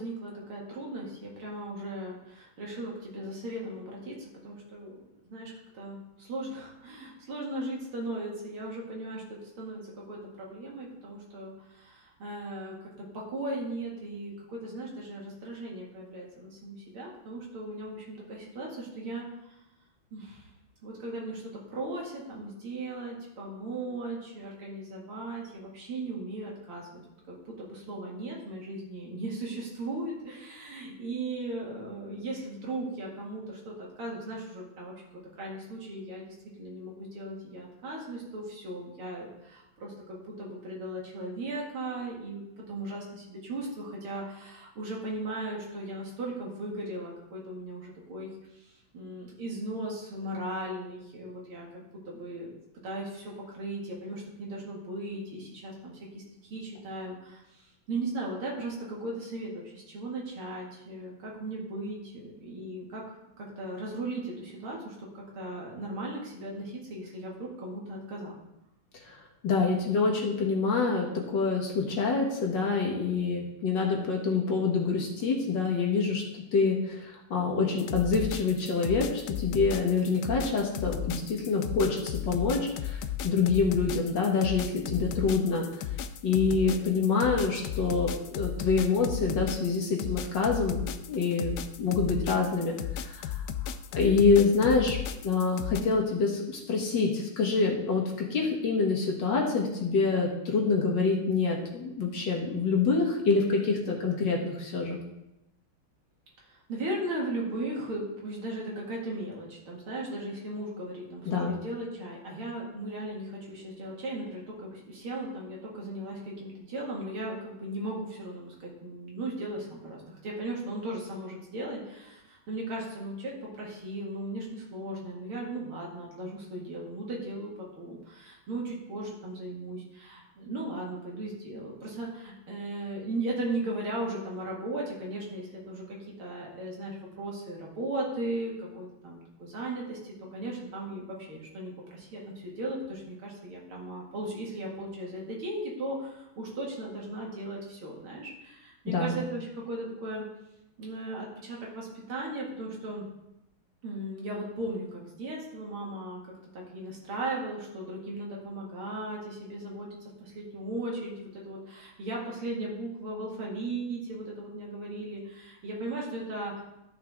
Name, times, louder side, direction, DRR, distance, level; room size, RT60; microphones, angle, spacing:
voice 1, 0.0-4.9 5.3-19.3 20.1-20.5 20.8-27.0 27.3-34.9 35.4-48.3 48.6-52.5 52.8-56.2 56.5-68.5 106.5-150.2 150.8-153.1 153.8-156.2 156.5-166.6, right 1 dB, 85° right, -3 dB, 2.9 m, -37 dB
voice 2, 69.4-85.7 86.2-90.8 91.1-92.8 93.0-93.2 93.9-95.0 95.2-105.0 111.3-111.6 148.9-149.2, left 4 dB, 60° left, -1 dB, 2.1 m, -26 dB
sound 1, 77.8-95.8, left 9 dB, 85° left, 0.9 m, -35 dB
12.5 x 5.9 x 3.6 m, 0.90 s
omnidirectional pair, 2.3 m